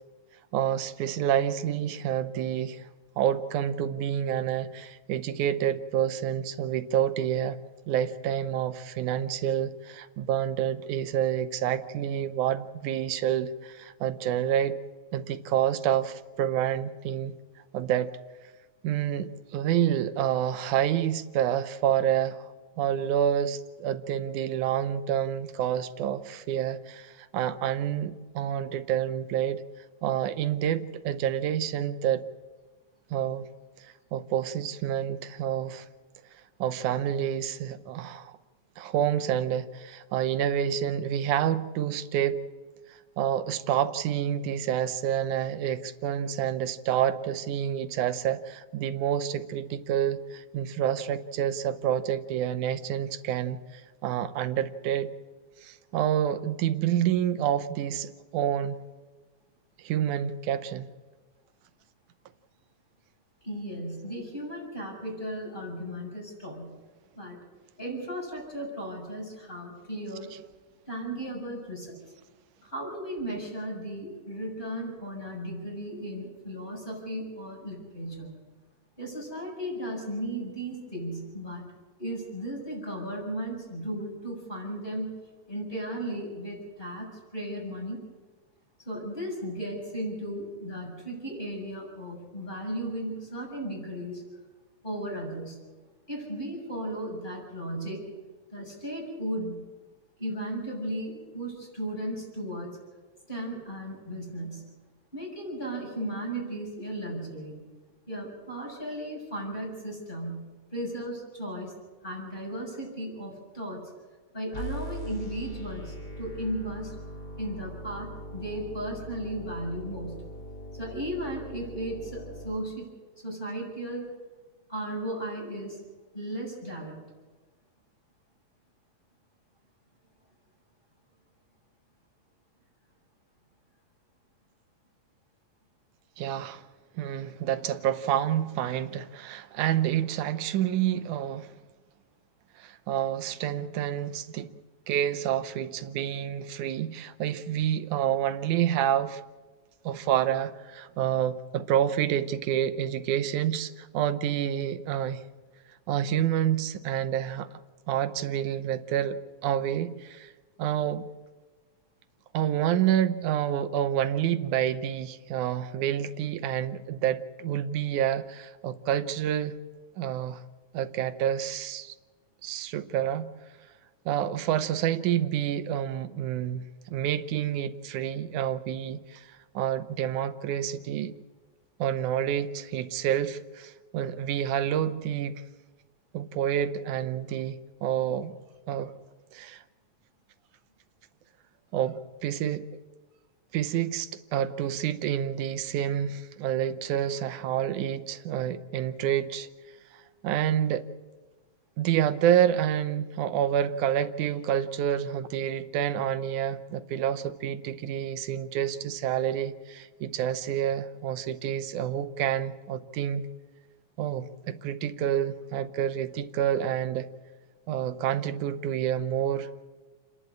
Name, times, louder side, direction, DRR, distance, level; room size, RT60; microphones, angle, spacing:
voice 1, 0.5-2.9 3.2-7.6 7.9-14.8 15.1-17.3 17.7-18.1 18.8-29.6 30.0-32.2 33.1-33.5 33.8-35.9 36.6-38.4 38.8-42.4 42.9-55.1 55.6-58.8 59.8-60.9 136.2-136.6 137.0-141.5 142.6-144.5 144.9-149.2 149.8-155.2 155.9-157.6 157.9-160.3 160.6-161.1 162.3-169.5 170.0-170.4 170.7-172.0 172.4-173.3 174.1-181.1 181.8-185.4 186.1-188.3 188.7-188.9 189.3-189.6 191.7-192.7 193.5-199.5 199.9-200.9 201.8-213.2 214.0-217.1 217.7-219.6, right 10 dB, 90° right, 12 dB, 2.4 m, -28 dB
voice 2, 63.4-66.8 67.2-67.4 67.8-70.3 70.9-72.0 72.6-78.3 79.0-81.7 82.0-85.2 85.5-88.0 88.9-94.2 94.8-95.6 96.1-98.0 98.5-99.6 100.2-102.8 103.3-104.7 105.1-107.6 108.1-111.7 112.0-113.9 114.3-117.0 117.4-120.2 120.7-122.9 123.2-124.1 124.7-125.8 126.1-127.0, right 1 dB, 15° left, 0 dB, 6.9 m, -35 dB
sound 1, 114.5-122.5, equal, 35° left, 3.3 m, -40 dB
29.5 x 11.0 x 8.7 m, 1.3 s
omnidirectional pair, 3.4 m